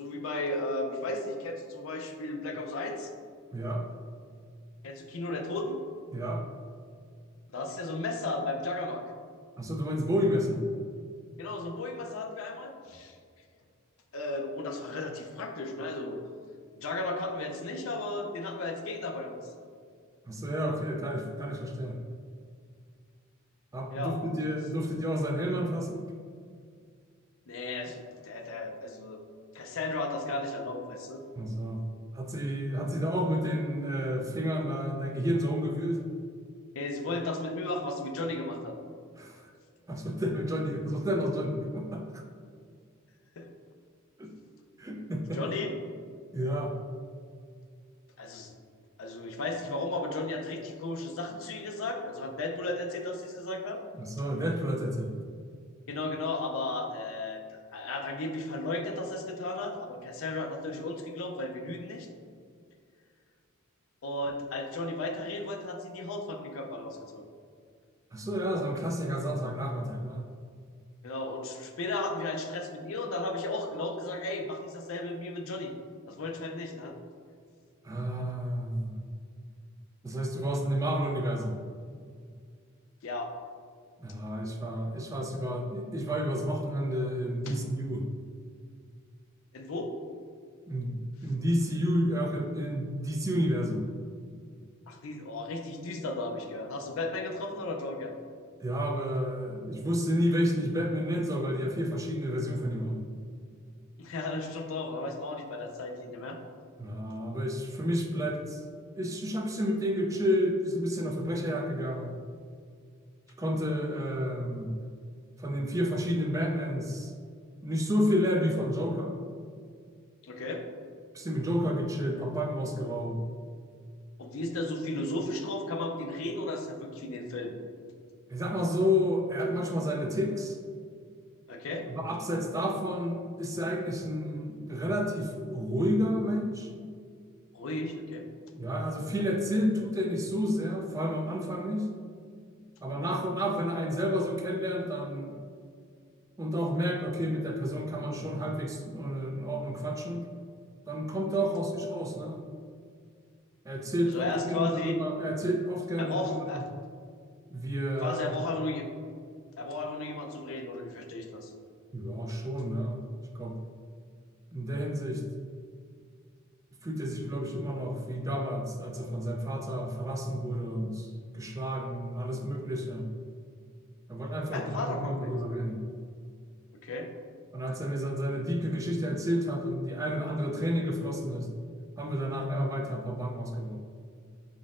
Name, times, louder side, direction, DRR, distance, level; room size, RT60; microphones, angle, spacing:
voice 1, 0.0-3.1 4.8-5.8 7.5-9.0 11.4-13.2 14.1-16.2 16.7-19.4 23.9-24.2 27.5-29.2 29.5-31.2 36.7-38.8 43.4-43.5 45.3-45.8 48.2-48.5 49.0-53.8 55.9-62.1 64.0-67.2 71.0-75.7 76.1-77.0 83.0-83.3 87.5-87.6 89.5-89.9 94.9-98.1 104.0-106.4 120.2-120.7 124.2-127.6 131.5-131.9 137.5-138.3 154.1-155.0 156.0-156.6 158.0-158.9 159.6-161.5 174.5-175.3 176.8-177.1, left 2 dB, 70° left, 4 dB, 0.5 m, -34 dB
voice 2, 3.5-3.8 6.1-6.5 9.6-10.6 20.3-22.0 23.7-26.1 31.4-31.8 32.1-36.0 39.2-39.5 39.9-42.2 44.2-44.3 44.8-45.4 46.3-46.8 54.0-55.1 68.1-70.3 77.8-78.9 80.0-81.6 84.0-88.1 90.7-93.9 98.6-103.0 106.8-108.6 109.0-112.1 113.4-114.7 115.4-117.1 117.6-119.2 121.1-123.2 128.3-130.6 131.9-136.7 138.5-141.9 142.8-145.4 146.4-150.3 150.9-152.4 153.7-156.6 157.5-158.3 161.9-163.0 163.3-163.6 164.5-165.2 166.8-171.1 171.3-173.1 174.1-175.8 177.5-181.5 182.0-183.8, equal, 15° right, 2 dB, 0.3 m, -30 dB
5.2 x 3.8 x 2.4 m, 2.1 s
head